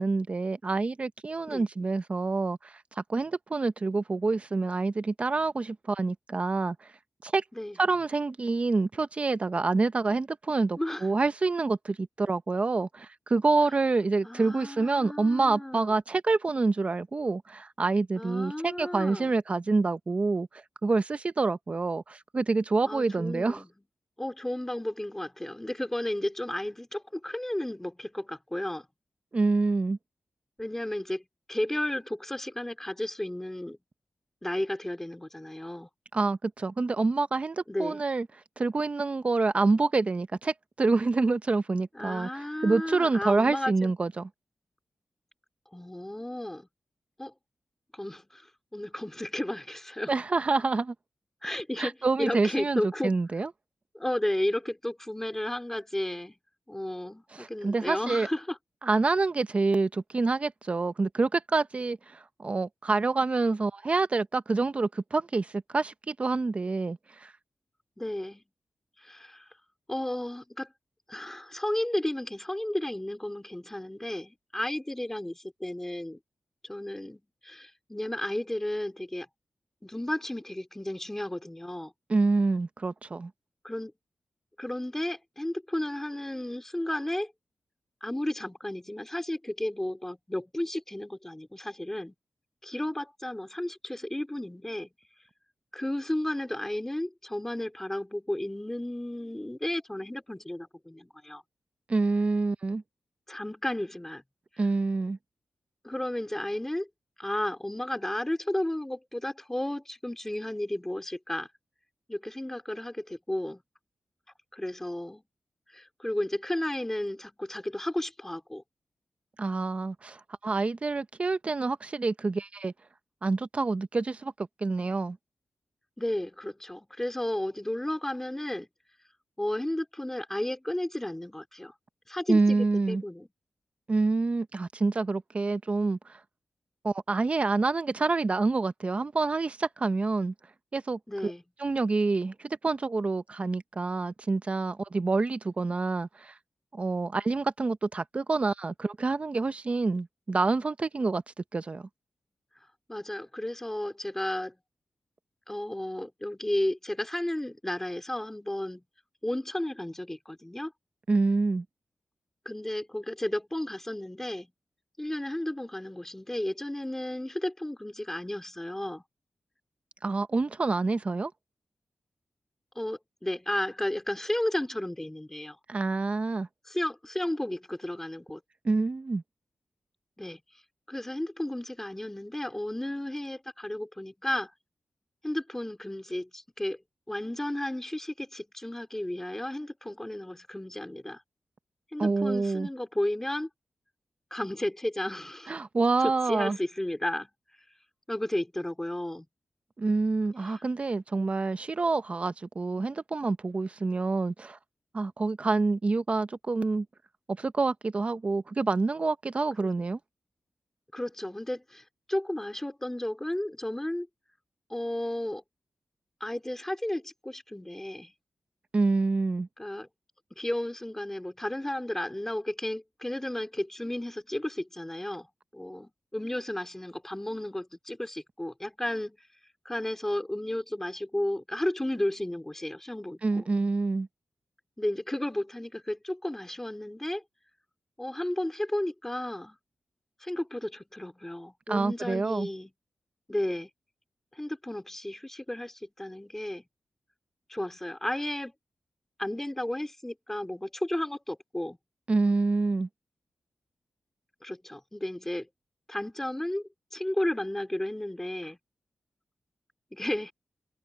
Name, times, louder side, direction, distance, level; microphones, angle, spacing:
voice 1, 0.0-6.9 7.2-7.4 7.8-23.6 29.3-30.0 36.1-38.3 38.6-42.3 42.6-44.3 50.1-50.9 51.8-53.5 57.3-58.3 58.8-67.3 82.1-83.3 101.9-102.8 104.6-105.2 119.4-122.7 123.2-125.2 132.3-133.0 133.9-136.2 136.8-140.3 140.7-141.3 141.6-146.3 146.7-151.2 151.5-151.9 161.1-161.6 170.0-171.3 175.7-176.5 178.6-179.2 192.0-192.7 195.5-196.6 199.8-204.6 204.9-206.9 207.3-210.0 218.7-219.5 233.2-234.1 241.7-242.5 252.1-252.9, right 3 dB, 40° right, 1.0 m, -27 dB
voice 2, 10.8-11.1 14.2-16.0 18.2-19.4 22.8-23.7 24.2-28.9 30.6-33.8 34.4-35.9 37.7-38.0 41.9-43.9 45.7-46.7 47.2-47.3 47.9-50.1 51.4-53.1 53.9-56.4 56.7-58.6 68.0-68.4 69.0-69.5 69.9-70.7 71.1-76.2 76.7-79.3 79.8-81.9 83.6-83.9 84.6-87.3 88.0-92.1 92.6-94.9 95.7-101.4 103.3-104.2 105.8-106.9 107.2-111.5 112.1-113.6 114.5-115.2 115.7-118.6 126.0-128.7 129.4-131.7 132.1-133.3 141.1-141.4 152.9-154.6 155.5-158.8 159.2-160.7 162.5-164.5 165.0-169.0 172.8-175.6 176.6-178.4 180.2-180.4 180.9-184.5 185.2-186.8 187.1-191.2 191.9-193.5 194.3-195.5 196.0-197.3 198.1-199.3 200.4-200.6 209.6-209.7 210.9-214.1 214.7-215.4 216.2-218.1 219.6-219.9 220.3-225.3 225.5-229.2 229.7-233.5 234.8-237.2 238.0-239.6 240.2-242.7 243.3-243.7 244.3-246.6 247.5-248.5 249.2-251.8 254.4-255.5 255.9-258.6 259.9-260.3, left 1 dB, 10° left, 3.6 m, -33 dB
wide cardioid pair, 95°, 3 cm